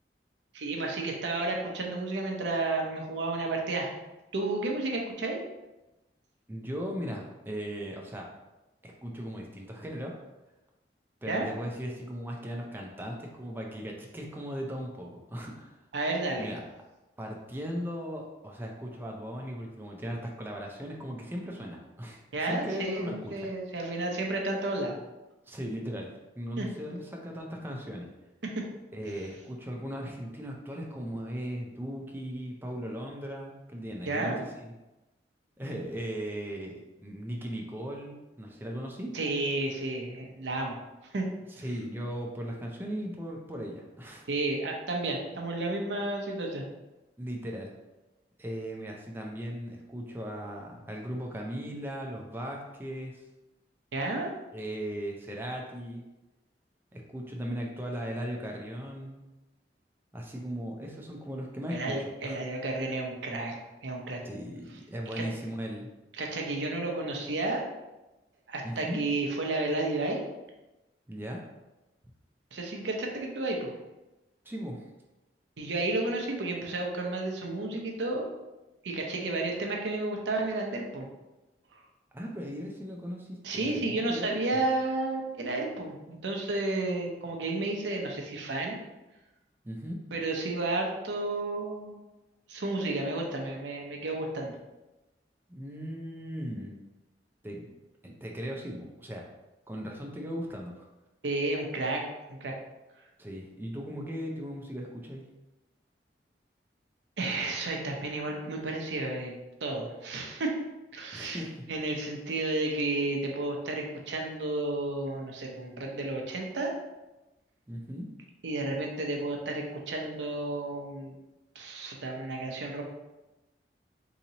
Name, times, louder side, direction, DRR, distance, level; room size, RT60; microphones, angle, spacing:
voice 1, 0.5-3.9 4.3-5.4 11.3-11.5 15.9-16.5 22.3-25.0 26.6-26.7 28.4-28.7 34.1-34.4 39.1-40.8 41.1-41.3 44.3-46.6 53.9-54.3 61.7-63.5 63.8-64.2 65.2-65.3 66.2-67.6 68.5-70.2 72.5-73.7 75.6-78.3 78.8-81.1 83.4-88.8 90.1-91.9 92.5-94.5 101.2-102.6 107.2-109.3 109.6-110.6 110.9-111.4 111.7-116.7 118.4-121.1 121.5-122.8, right 2 dB, 85° right, 1 dB, 0.6 m, -32 dB
voice 2, 6.5-8.3 8.8-10.1 11.2-15.8 16.4-16.6 17.2-22.2 22.5-23.5 25.5-26.1 26.4-28.1 28.9-34.7 35.6-39.1 41.6-44.2 47.2-47.7 48.4-53.1 54.5-56.0 56.9-59.2 60.1-61.9 62.2-62.4 64.2-65.9 68.6-69.0 71.1-71.4 74.4-74.8 82.1-84.6 89.6-90.0 95.5-96.8 97.4-97.7 98.0-99.2 99.7-100.7 103.2-105.2 111.1-111.6 117.7-118.1, equal, 10° right, -1 dB, 0.4 m, -37 dB
3.9 x 2.9 x 2.7 m, 1.0 s
head